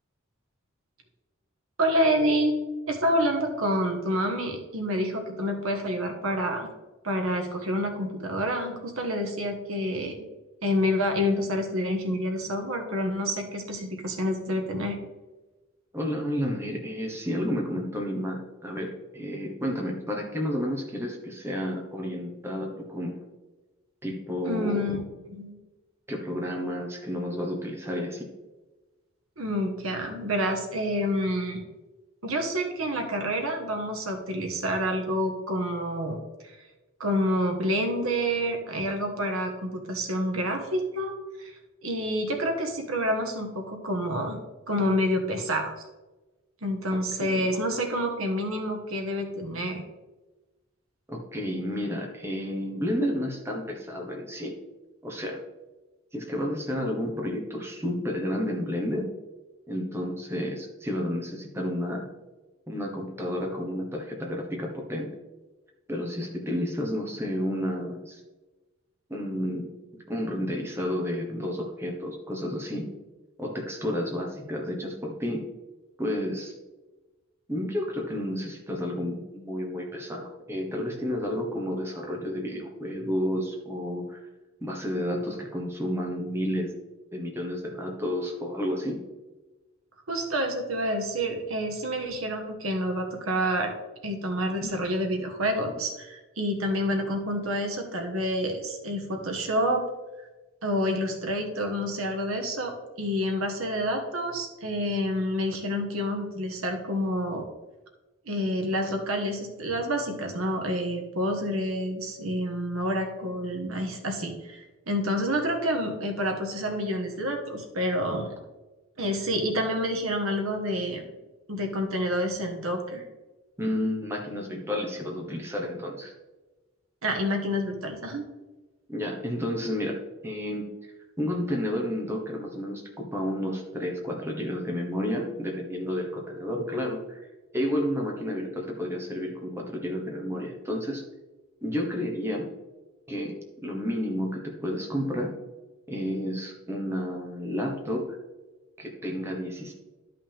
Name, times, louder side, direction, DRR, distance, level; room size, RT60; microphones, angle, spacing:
voice 1, 1.8-2.5 2.9-6.7 7.0-10.1 10.6-15.0 24.4-25.0 25.3-25.6 29.4-31.6 32.2-36.2 36.4-36.6 37.0-41.1 41.4-41.5 41.8-44.4 44.7-45.7 46.6-49.8 90.1-93.7 94.0-99.8 100.6-107.5 108.2-118.3 119.0-121.0 121.5-123.0 127.0-128.3, equal, 90° right, 3 dB, 1.4 m, -28 dB
voice 2, 15.9-23.2 24.0-24.8 26.1-28.3 47.2-47.4 51.1-54.5 55.0-55.4 56.1-59.1 59.7-62.0 62.7-65.1 65.9-68.2 69.1-69.7 70.1-72.9 73.4-75.4 76.0-76.5 77.5-84.2 84.6-86.7 87.1-89.0 123.6-126.1 128.9-130.9 131.2-137.2 137.5-141.0 141.6-142.5 143.1-145.3 145.9-148.2 148.8-149.7, equal, 10° right, 0 dB, 1.2 m, -31 dB
12.0 x 5.6 x 3.5 m, 1.1 s
head